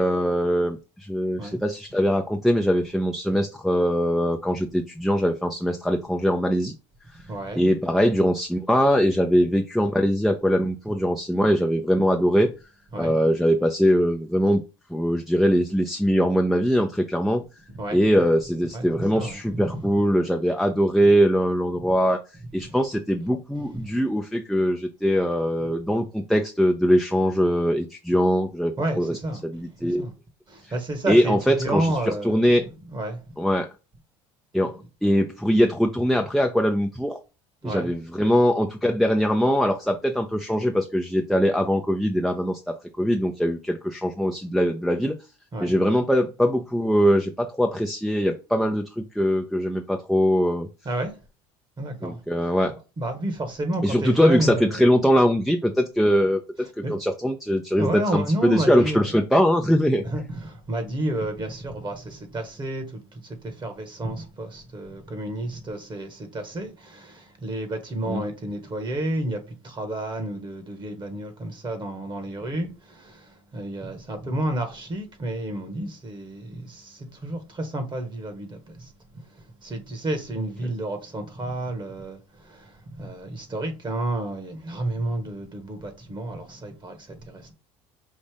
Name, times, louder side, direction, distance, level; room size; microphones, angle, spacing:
voice 1, 0.0-6.7 7.5-12.5 13.0-14.6 14.9-17.4 17.9-22.2 22.5-29.2 29.4-30.1 30.6-30.7 31.1-31.9 32.2-32.6 33.4-33.7 34.5-34.8 35.0-37.2 37.6-45.1 45.6-50.7 52.0-52.7 53.8-60.0 68.1-68.2, equal, ahead, 0.5 m, -22 dB
voice 2, 7.2-7.7 12.9-13.2 17.7-18.0 18.7-19.9 22.6-22.8 23.7-23.8 28.8-29.4 29.8-30.1 30.5-33.4 34.7-34.9 37.6-37.9 45.5-45.7 50.8-51.2 51.8-52.6 53.0-54.9 56.6-57.0 57.8-59.5 59.9-87.5, right 1 dB, 30° right, 1.4 m, -31 dB
5.4 x 2.5 x 3.4 m
supercardioid pair, 85°, 15 cm